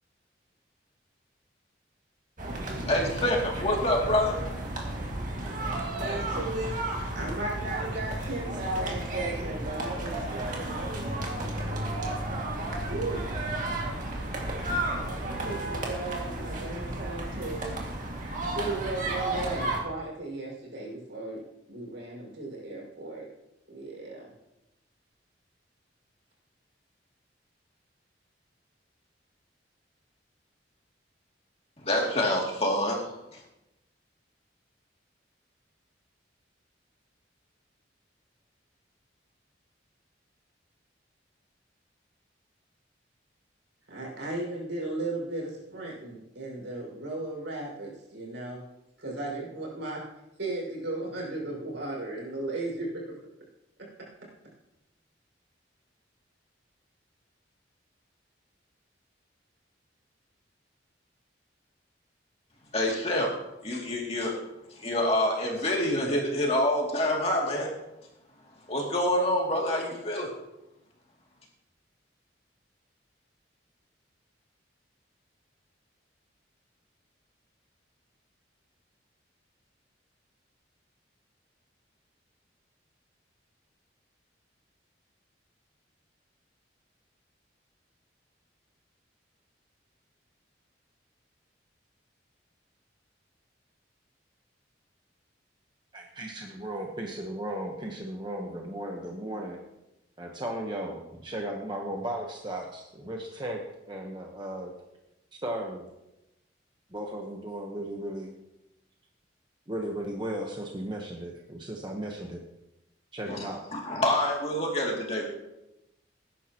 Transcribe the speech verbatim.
Hey, Stephen, what's up, brother? Yesterday before we ran him to the airport. Yeah. That sounds fun. I, I even did a little bit of sprinting in the Roa Rapids, you know, because I didn't want my head to go under the water in the lazy river. Hey, Sim, you, you, you, your uh, NVIDIA hit, hit an all-time high, man. What's going on, brother? How you feeling? Peace to the world, peace to the world, peace to the world. Good morning, good morning. Antonio, check out my robotic stocks, Rich Tech and uh, Starling. Both of them doing really, really, really, really well since we mentioned it, since I mentioned it. Check them out. All right, we'll look at it today.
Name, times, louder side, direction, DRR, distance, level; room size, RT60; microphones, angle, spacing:
sound 1, 2.4-19.8, right 1 dB, 45° right, 2.2 m, -33 dB
voice 1, 2.9-4.4 31.8-33.0 33.3-33.4 62.7-63.3 63.6-64.3 64.8-67.7 68.7-70.3 113.3-113.4 113.7-115.2, left 1 dB, 35° left, -1 dB, 2.6 m, -26 dB
voice 2, 6.0-11.7 12.9-13.3 13.9-14.1 15.4-17.7 18.5-23.2 23.7-24.3 43.9-48.6 49.0-50.0 50.4-53.1, right 2 dB, 85° right, -4 dB, 5.8 m, -36 dB
voice 3, 95.9-99.6 100.2-103.6 103.9-104.7 105.4-105.9 106.9-108.3 109.7-112.4 113.1-113.6, right 1 dB, 25° right, 1 dB, 1.1 m, -35 dB
19.5 x 10.5 x 3.0 m, 0.93 s
head